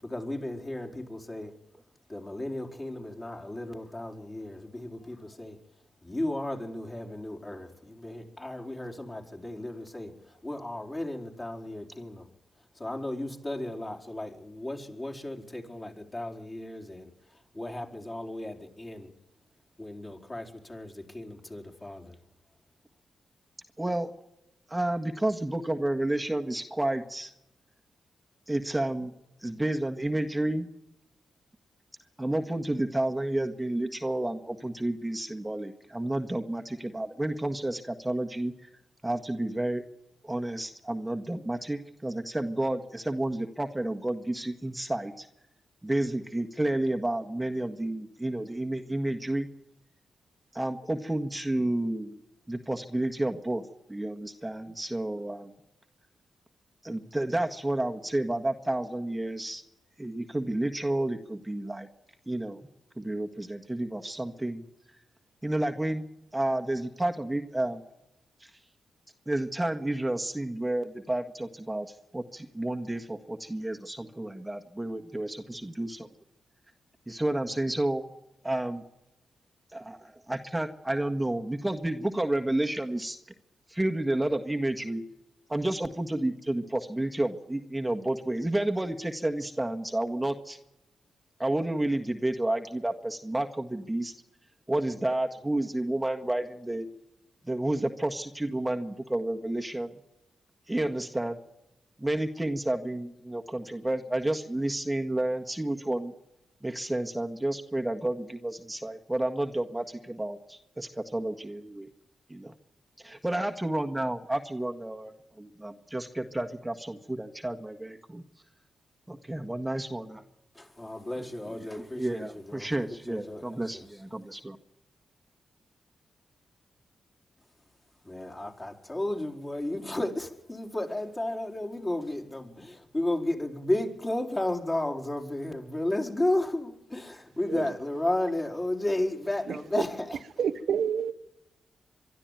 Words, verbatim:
Because we've been hearing people say the millennial kingdom is not a literal thousand years. People, people say, you are the new heaven, new earth. You've been, I, we heard somebody today literally say, we're already in the thousand year kingdom. So I know you study a lot. So like, what's, what's your take on like the thousand years and what happens all the way at the end when you know, Christ returns the kingdom to the Father? Well, uh, because the book of Revelation is quite, it's, um, it's based on imagery. I'm open to the thousand years being literal. I'm open to it being symbolic. I'm not dogmatic about it. When it comes to eschatology, I have to be very honest. I'm not dogmatic because except God, except once the prophet of God gives you insight, basically clearly about many of the, you know, the im imagery, I'm open to the possibility of both. Do you understand? So um, and th that's what I would say about that thousand years. It, it could be literal. It could be like, you know, could be representative of something. You know, like when uh, there's a part of it, uh, there's a time Israel sinned where the Bible talks about forty, one day for forty years or something like that, where they were supposed to do something. You see what I'm saying? So um, I can't, I don't know, because the book of Revelation is filled with a lot of imagery. I'm just open to the to the possibility of, you know, both ways. If anybody takes any stance, I will not, I wouldn't really debate or argue that person. Mark of the beast, what is that? Who is the woman riding the, the who is the prostitute woman in the book of Revelation? You understand? Many things have been, you know, controversial. I just listen, learn, see which one makes sense, and just pray that God will give us insight. But I'm not dogmatic about eschatology anyway, you know. But I have to run now. I have to run now. Um, um, just get ready to grab some food and charge my vehicle. Okay, but nice one. Huh? Uh, bless you, O J. Appreciate yeah, you, bro. Appreciate, appreciate yeah. you. God bless you. Yeah, God bless you, bro. Man, I, I told you, boy, you put you put that title out there, we gonna get them. We gonna get the big clubhouse dogs up in here, bro. Let's go. We got LeRon and O J back to back.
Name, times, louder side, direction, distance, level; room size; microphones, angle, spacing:
voice 1, 0.0-1.5 2.1-5.6 6.0-12.3 12.7-17.1 17.5-19.1 19.8-22.2 120.5-122.7 123.1-123.8 128.0-140.2, left 1 dB, 30° left, 4.7 m, -33 dB
voice 2, 23.8-24.1 24.7-27.3 28.5-29.1 29.4-30.7 32.2-38.5 39.0-39.8 40.2-45.3 45.8-49.5 50.5-52.2 52.5-55.5 56.8-59.6 60.0-61.9 62.3-62.7 63.0-64.7 65.4-66.0 66.3-67.8 68.4-68.5 69.3-76.1 77.1-78.0 78.4-78.8 79.7-83.2 83.7-85.0 85.5-90.6 91.4-94.1 94.7-96.9 97.5-99.9 100.7-101.4 102.0-106.1 106.6-111.9 112.3-112.5 113.0-118.2 119.1-120.2 121.5-124.6, right 1 dB, 15° right, 1.6 m, -31 dB
voice 3, 140.4-141.1, right 8 dB, 75° right, 0.9 m, -28 dB
23.5 x 12.5 x 9.3 m
supercardioid pair, 40°, 0 cm